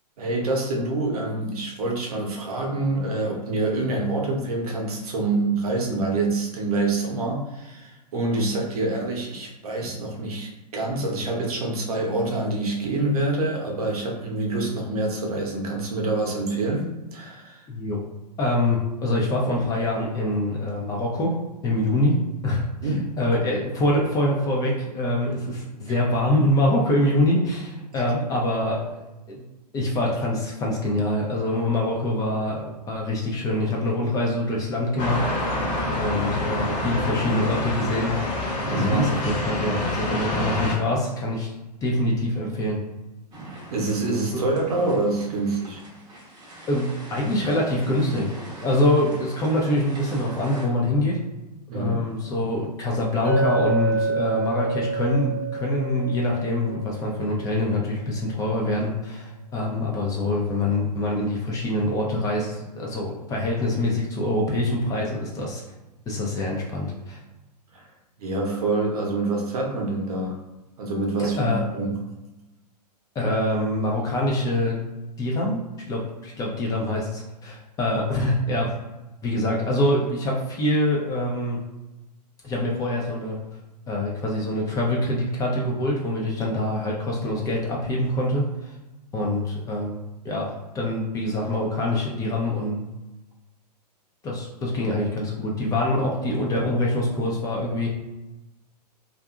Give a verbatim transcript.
Hey Justin, du, ähm, ich wollte dich mal fragen, äh, ob du mir irgendein Ort empfehlen kannst zum Reisen, weil jetzt dann gleich Sommer und ich sag dir ehrlich, ich weiß noch nicht ganz, also ich habe jetzt schon zwei Orte, an die ich gehen werde, aber ich habe irgendwie Lust, noch mehr zu reisen. Kannst du mir da was empfehlen? Jo. Ähm, also ich war vor ein paar Jahren in äh, Marokko im Juni. Hm, Äh, äh, vor, vor, vorweg, äh, es ist sehr warm in Marokko im Juni, äh, aber ich war, fand's, fand's genial. Also Marokko war, war richtig schön. Ich habe eine Rundreise durchs Land gemacht und äh, viele verschiedene Orte gesehen. Das war es mhm. auf jeden Fall wert. Also wenn du da noch nicht warst, kann ich definitiv empfehlen. Ist es, ist es teuer da oder ist es günstig? Äh, eigentlich relativ günstig. Also es kommt natürlich ein bisschen darauf an, wo man hingeht. Mhm. Ähm, so Casablanca und äh, Marrakesch können, können, je nachdem, was man für ein Hotel nimmt, natürlich ein bisschen teurer werden. Ähm, aber so, wenn man, wenn man in die verschiedenen Orte reist, also verhältnismäßig zu europäischen Preisen, ist das, ist das sehr entspannt. Ja, voll. Also mit was zahlt man denn da? Also mit was für Äh, einem ähm, marokkanische Dirham, ich glaube, ich glaub, Dirham heißt es. Äh, ja, wie gesagt, also ich habe viel, ähm, ich habe mir vorher so eine, äh, quasi so eine Travel-Kreditkarte geholt, womit ich dann da halt kostenlos Geld abheben konnte. Und äh, ja, dann, wie gesagt, marokkanische Dirham und das, das ging eigentlich ganz gut. Die waren auch, die, und der Umrechnungskurs war irgendwie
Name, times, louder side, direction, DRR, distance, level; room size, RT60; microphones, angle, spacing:
voice 1, 0.2-17.6 22.8-23.1 25.9-26.0 27.9-28.0 38.7-39.1 43.7-45.8 51.7-52.0 67.7-67.9 68.2-70.4 70.8-72.0, right 2 dB, 60° right, 0 dB, 0.8 m, -26 dB
voice 2, 17.7-18.0 18.4-21.4 21.6-22.2 22.4-28.8 29.3-29.4 29.7-35.3 36.0-38.1 38.7-41.5 41.8-42.8 46.7-48.3 48.6-51.2 51.7-65.6 66.1-67.2 71.2-71.6 73.2-74.8 75.2-75.6 75.9-78.7 79.2-81.6 82.4-83.4 83.9-88.7 89.1-90.0 90.2-92.8 94.2-97.9, left 1 dB, 15° left, -2 dB, 0.4 m, -25 dB
sound 1, 35.0-40.8, left 1 dB, 40° left, 1.2 m, -27 dB
sound 2, 43.3-50.7, right 1 dB, 20° right, 0.7 m, -42 dB
Chink clink, 53.2-57.5, right 4 dB, 80° left, 1.0 m, -27 dB
2.6 x 2.4 x 2.4 m, 1.0 s
figure-of-eight pair, 105°, 21 cm